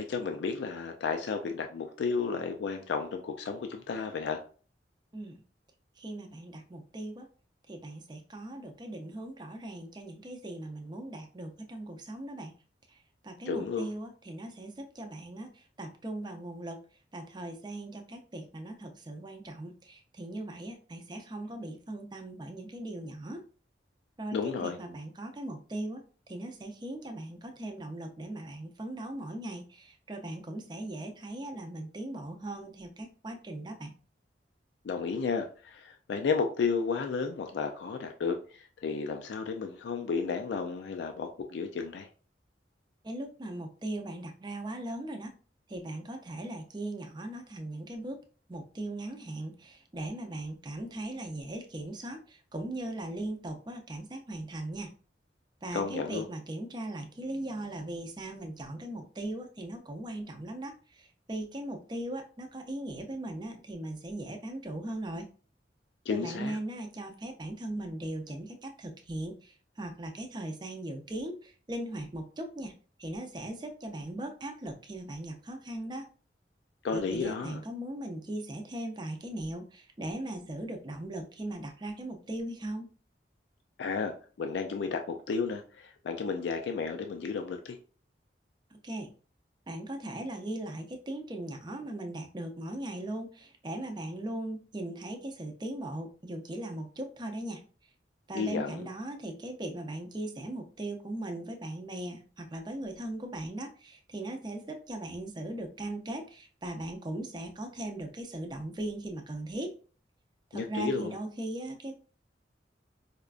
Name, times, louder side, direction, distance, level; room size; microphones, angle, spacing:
voice 1, 0.0-4.4 13.5-13.9 24.3-24.8 34.8-42.1 55.7-56.3 66.1-66.6 76.8-77.6 83.8-87.8 98.3-98.8 110.5-111.1, left 5 dB, 75° left, 0.4 m, -32 dB
voice 2, 6.0-7.3 7.7-12.5 12.9-16.8 17.1-23.4 24.2-33.9 43.0-45.3 45.7-48.2 48.5-54.9 55.6-65.3 66.1-72.7 73.0-76.1 76.9-82.9 88.8-89.1 89.7-97.6 98.3-109.8 110.5-111.9, right 1 dB, 25° right, 0.5 m, -39 dB
4.8 x 2.2 x 2.4 m
head